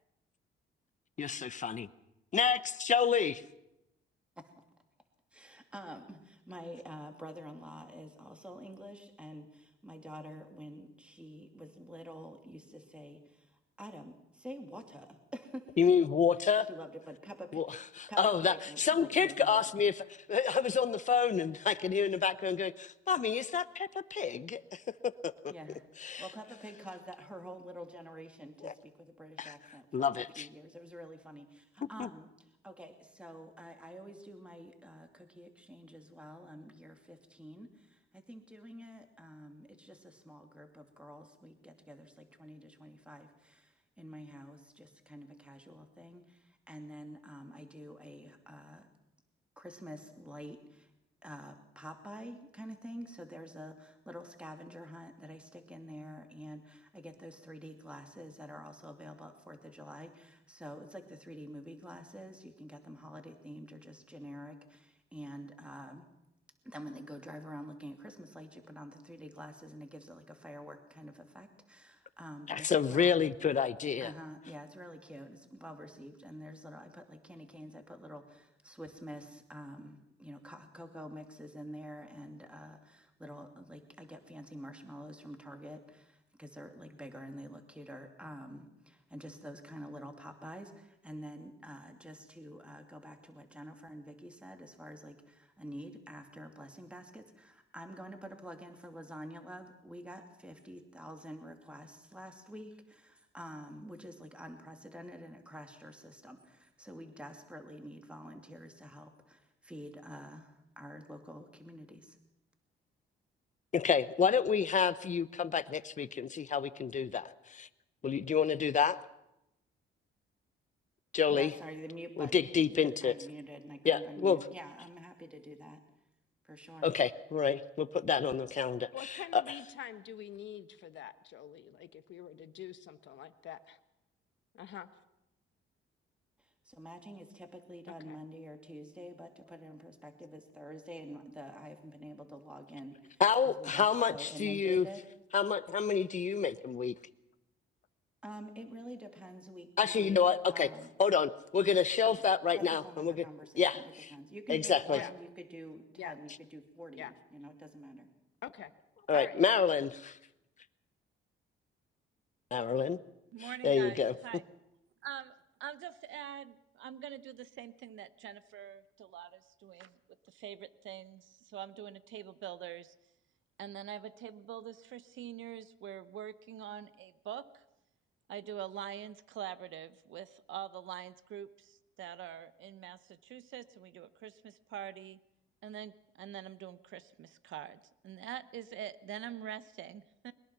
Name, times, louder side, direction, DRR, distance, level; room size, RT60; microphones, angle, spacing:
voice 1, 1.2-1.9 2.3-3.3 15.8-16.7 17.5-17.7 18.0-20.0 20.3-24.8 25.2-25.5 26.0-26.2 28.6-28.7 29.4-29.5 29.9-30.5 32.0-32.1 72.5-74.1 113.7-117.7 118.0-119.0 121.1-121.5 122.2-123.1 123.8-124.4 126.8-129.4 143.2-144.9 145.3-146.9 149.8-150.7 151.0-153.2 153.6-154.1 154.5-155.0 159.1-160.2 162.5-163.0 163.4-164.1, left 6 dB, 40° left, 15 dB, 0.9 m, -29 dB
voice 2, 5.3-15.7 16.4-17.8 18.1-19.9 25.5-48.9 49.6-50.9 51.2-66.1 66.6-73.1 74.0-112.2 121.3-125.8 126.4-126.9 136.4-145.0 148.2-150.9 152.1-158.1, equal, 5° right, 4 dB, 2.7 m, -48 dB
voice 3, 128.9-133.8 134.5-134.9 137.9-138.2 154.9-155.1 156.0-156.1 157.0-157.1 158.4-158.7 159.1-159.4, left 11 dB, 70° left, 11 dB, 1.0 m, -45 dB
voice 4, 163.3-164.4 165.0-165.3 165.6-170.0 170.3-172.9 173.6-177.6 178.3-185.2 185.6-190.3, right 11 dB, 75° right, 16 dB, 0.9 m, -45 dB
22.0 x 20.0 x 6.0 m, 0.86 s
cardioid pair, 90°, 20 cm